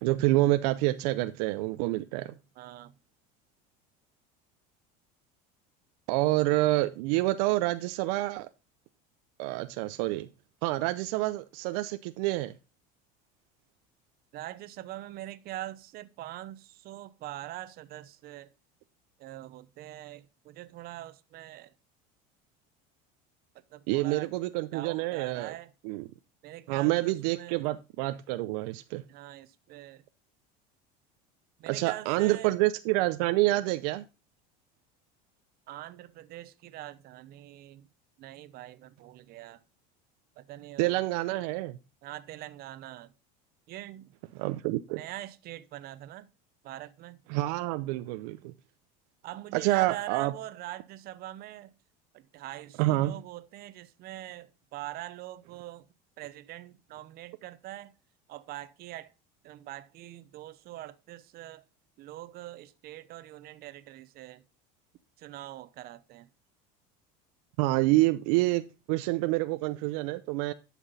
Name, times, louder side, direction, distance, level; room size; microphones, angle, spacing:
voice 1, 0.0-2.3 6.1-8.5 9.4-10.3 10.6-12.5 23.9-25.5 25.8-26.0 26.7-29.0 31.7-34.0 40.8-41.8 44.4-45.0 47.3-48.5 49.5-50.3 52.8-53.2 67.6-70.5, right 18 dB, 75° right, 0.6 m, -27 dB
voice 2, 2.6-2.9 14.3-18.5 19.2-21.7 23.7-24.3 24.7-25.7 26.4-27.6 29.1-30.0 31.6-32.5 35.7-37.9 38.2-39.6 40.4-41.0 42.0-43.1 43.7-44.1 45.0-46.3 46.6-47.2 49.2-51.7 52.1-55.8 56.2-57.9 58.3-59.1 59.4-61.6 62.0-64.4 65.2-66.3, right 14 dB, 50° right, 0.9 m, -43 dB
11.0 x 5.9 x 4.1 m
supercardioid pair, 120°, 20 cm